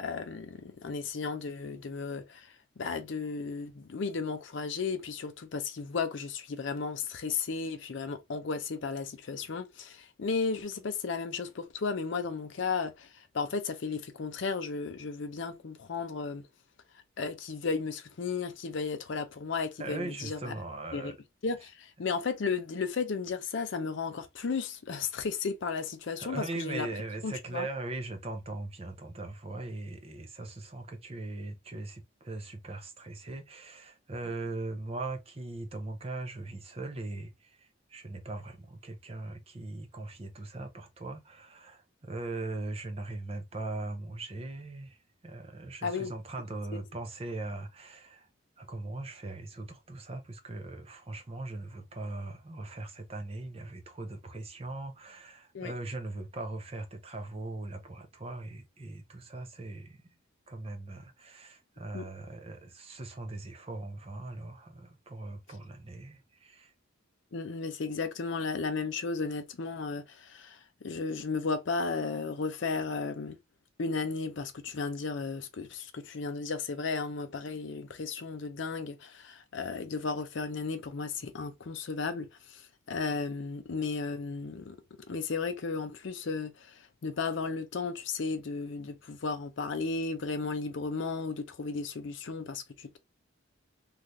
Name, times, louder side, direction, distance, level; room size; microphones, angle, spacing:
voice 1, 0.0-16.5 17.2-20.5 20.9-21.1 21.4-26.9 27.2-27.7 45.8-46.1 55.5-55.7 61.9-62.1 67.3-73.4 73.8-84.8 85.1-93.0, left 4 dB, 60° left, 0.5 m, -34 dB
voice 2, 19.8-21.1 26.2-48.3 48.6-60.0 60.5-66.7, right 2 dB, 30° right, 0.5 m, -40 dB
3.2 x 2.4 x 2.6 m
head